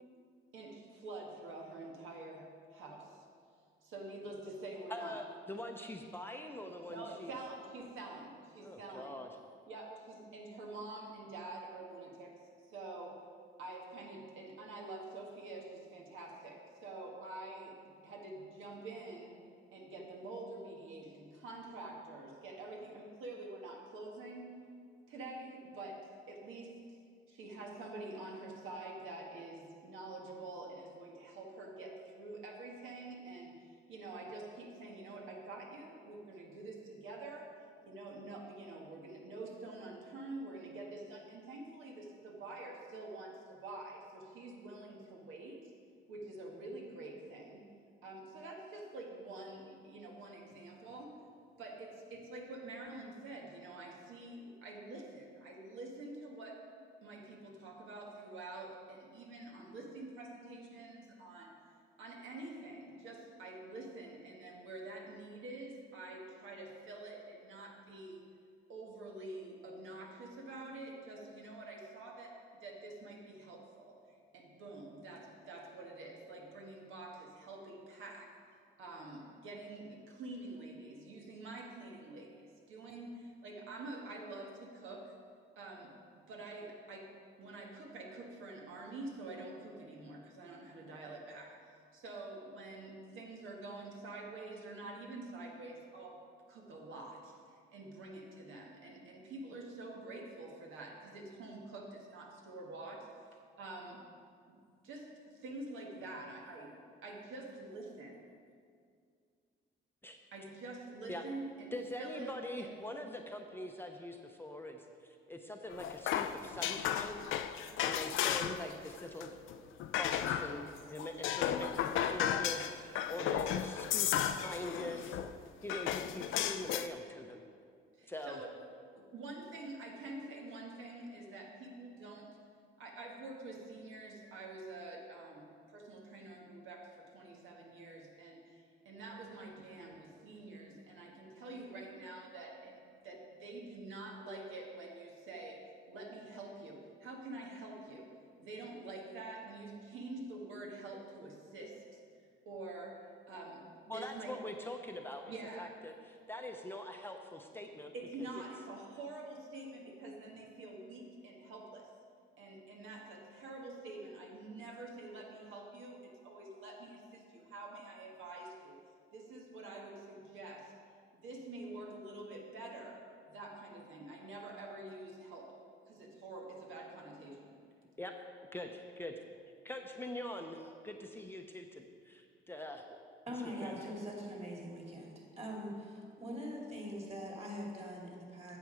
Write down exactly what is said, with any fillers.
inch flood throughout her entire house. So needless to say, we're uh, not... The one she's buying or the one no, she's... selling. She's selling. She's oh, selling. God. Yeah, she's, and her mom and dad are lunatics. So I've kind of... And, and I love Sophia. She's fantastic. So I had to jump in and get the Mulder mediation, contractors, get everything. I mean, clearly we're not closing today, but at least she has somebody on her side that is knowledgeable and is going to help her get through everything. And, you know, I just keep saying, you know what, I got you. We're going to do this together. You know, no, you know, we're going to, no stone unturned. We're going to get this done. And thankfully, this, the buyer still wants to buy. So she's willing to wait, which is a really great thing. Um, so that's just like one, you know, one example. But it's, it's like what Marilyn said, you know, I see, I listen. I listen to what my people talk about throughout, and even on listing presentations, on on anything, just I listen, and then where that need is, I try to fill it and not be overly obnoxious about it. Just, you know what, I saw that that this might be helpful, and boom, that's that's what it is. Like bringing boxes, helping pack, um, getting cleaning ladies, using my cleaning ladies, doing like I'm a I love to cook. Um, But I, I, when I cook, I cook for an army, so I don't cook anymore because I don't know how to dial it back. So when things are going sideways or not even sideways, I'll cook a lot and bring it to them. And, and people are so grateful for that because it's home cooked, it's not store bought. Um, just things like that. I, I just listen. I just listen. Yeah. Does anybody, one of the companies I've used before is, it's something like a secret sunshine, and they send like this little box and they make it or they kindness, you know, you keep giving the mail to them. So, so one thing, I can say one thing is that people don't, I, I've worked with seniors. I was a um, personal trainer in Quebec for twenty-seven years, and, and that was my jam with seniors, and I can tell you right now that that they do not like it when you say, let me help you. How can I help you? They don't like that. When you change the word help to assist, or... Um, well, that's what we're talking about, is yeah. the fact that that is not a helpful statement. It's not. It's, it's a horrible statement because then they feel weak and helpless. And, and that's a terrible statement. I never say, let me help you. It's always, let me assist you. How may I advise you? This is what I would suggest. This may work a little bit better, that kind of thing. I never ever use help because it's horrible, it's a bad connotation. Yep, good, good. Coach Mignon, good to see you too. To, uh, oh my gosh, it was such an amazing weekend. Um, one of the things that I have done in the past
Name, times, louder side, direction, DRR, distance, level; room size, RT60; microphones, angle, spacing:
voice 1, 0.5-3.2 3.8-5.2 6.9-9.2 9.7-12.3 12.7-13.2 13.6-19.3 19.7-24.5 25.1-27.0 27.3-37.5 37.8-45.6 46.1-47.6 48.0-51.2 51.6-56.6 57.0-61.5 62.0-68.2 68.7-85.2 85.6-86.0 86.2-87.1 87.4-91.5 91.9-96.2 96.5-103.1 103.6-104.1 104.5-104.6 104.8-106.7 107.0-108.1 110.3-112.7 128.0-128.5 129.1-132.3 132.8-145.6 145.9-148.1 148.4-152.0 152.4-153.0 153.3-154.3 155.3-155.8 157.9-161.9 162.4-168.8 169.1-170.7 171.1-175.5 175.9-177.5, right 2 dB, 80° right, 0 dB, 1.5 m, -47 dB
voice 2, 4.9-7.3 8.6-9.3 110.0-110.2 111.1-111.2 111.7-119.4 120.0-125.2 125.6-127.4 128.1-128.4 153.9-155.2 155.6-157.9 158.2-158.3 178.0-178.1 178.5-179.2 179.6-182.9 183.6-183.8, left 1 dB, 10° left, 3 dB, 0.6 m, -44 dB
sound 1, 115.7-118.7 119.0-120.7 121.0-125.4 125.7-126.9, left 10 dB, 80° left, 0.5 m, -34 dB
voice 3, 183.3-188.6, equal, 30° right, -1 dB, 2.3 m, -43 dB
9.3 x 7.0 x 5.0 m, 2.2 s
cardioid pair, 90°, 20 cm